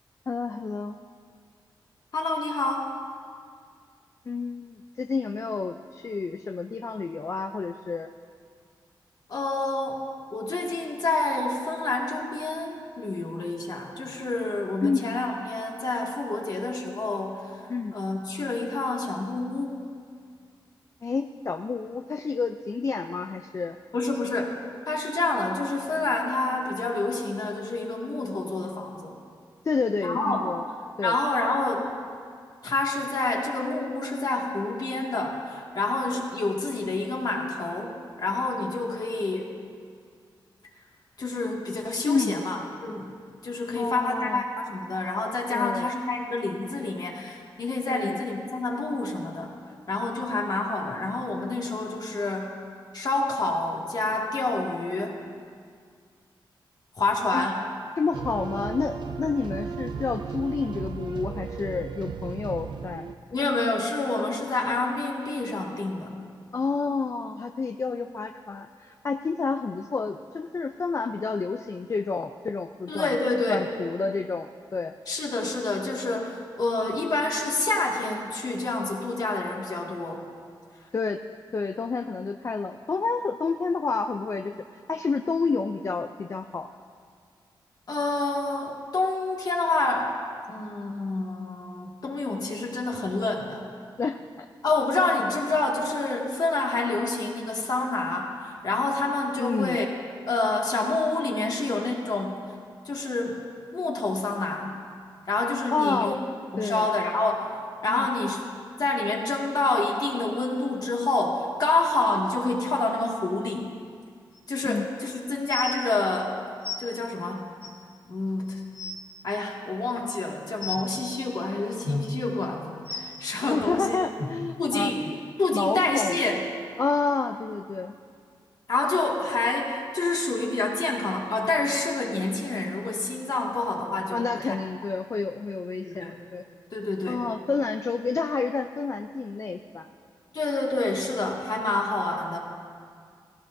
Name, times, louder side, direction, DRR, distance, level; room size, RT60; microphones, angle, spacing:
voice 1, 0.3-1.0 4.3-8.1 14.8-15.1 17.7-17.9 21.0-23.8 29.6-30.6 31.0-31.2 42.1-42.4 43.7-44.4 45.5-45.9 47.9-48.2 57.3-57.5 58.0-63.1 66.5-73.2 73.5-74.9 80.9-81.2 81.5-84.5 84.9-86.7 94.0-94.5 94.8-94.9 99.4-99.8 105.7-106.2 106.6-106.9 107.9-108.1 114.6-114.9 123.5-124.9 125.5-126.2 126.8-127.9 134.1-136.1 136.3-136.4 137.1-139.9, left 4 dB, 35° left, 7 dB, 0.4 m, -29 dB
voice 2, 2.1-2.8 9.3-10.0 10.3-17.4 17.9-19.8 23.9-24.5 24.9-29.1 30.0-30.4 31.0-31.9 32.6-37.9 38.2-39.5 41.2-43.1 43.4-49.5 49.9-52.5 52.9-55.2 57.0-57.6 63.3-66.1 72.9-73.6 75.1-80.2 87.9-90.1 90.5-93.6 94.6-99.9 100.3-102.4 102.8-103.4 103.7-104.8 105.3-106.2 106.5-107.5 107.8-108.4 108.8-113.7 114.5-116.3 116.8-117.5 118.1-118.6 119.2-124.0 124.6-125.0 125.4-126.4 128.7-134.6 135.8-136.2 136.7-137.2 140.3-142.4, left 2 dB, 55° left, -1 dB, 2.0 m, -28 dB
sound 1, 58.1-63.1, right 5 dB, 65° right, 0.6 m, -35 dB
sound 2, 114.4-114.5 115.5-115.8 116.6-116.8 117.6-117.7 118.3-118.4 118.6-119.0 120.6-120.8 121.8-122.0 122.9-123.0 124.2-124.3 125.0-125.1 125.8-125.9, left 3 dB, 75° left, 1.7 m, -31 dB
18.0 x 16.0 x 2.6 m, 2.1 s
wide cardioid pair, 115°, 8 cm